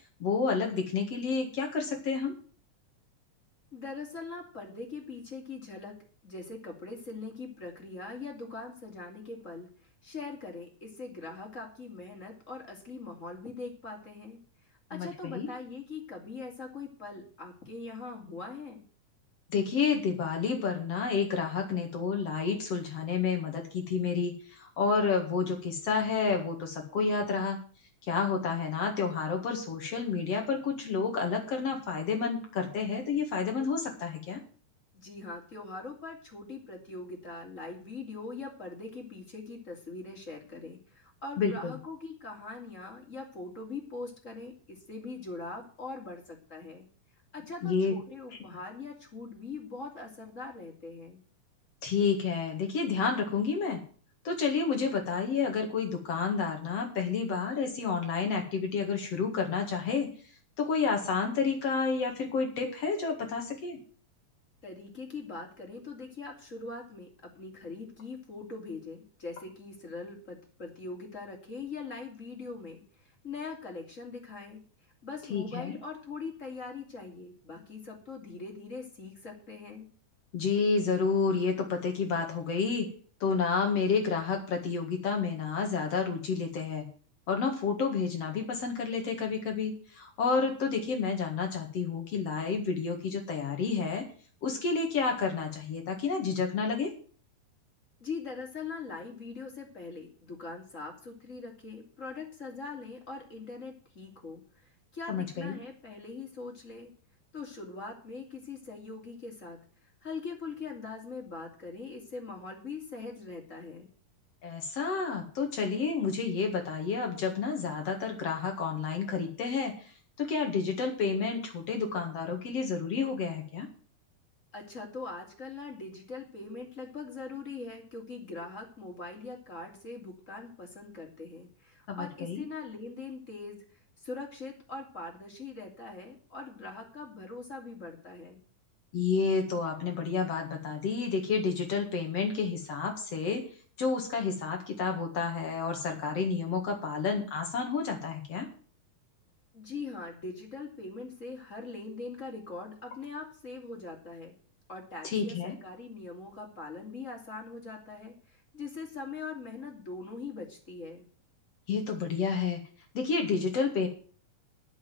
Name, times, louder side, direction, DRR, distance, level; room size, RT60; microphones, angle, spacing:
voice 1, 0.2-2.3 14.9-15.5 19.5-27.6 28.1-34.4 41.4-41.7 47.6-48.0 51.8-53.8 54.2-60.1 60.6-63.8 75.3-75.8 80.3-82.9 83.2-86.9 87.3-94.1 94.4-96.9 105.1-105.6 114.4-119.9 120.2-123.7 131.9-132.4 138.9-143.4 143.8-148.5 155.0-155.6 161.7-162.6 162.9-163.9, left 5 dB, 50° left, 2 dB, 2.6 m, -30 dB
voice 2, 3.7-5.9 6.2-14.4 14.7-18.8 34.9-46.9 47.3-51.2 64.6-74.6 75.0-79.9 98.0-104.4 104.9-106.9 107.3-109.6 110.0-113.9 124.5-133.6 134.0-138.4 149.5-154.3 154.7-161.0, left 3 dB, 25° left, 1 dB, 2.7 m, -42 dB
11.0 x 7.4 x 7.6 m, 0.43 s
omnidirectional pair, 4.0 m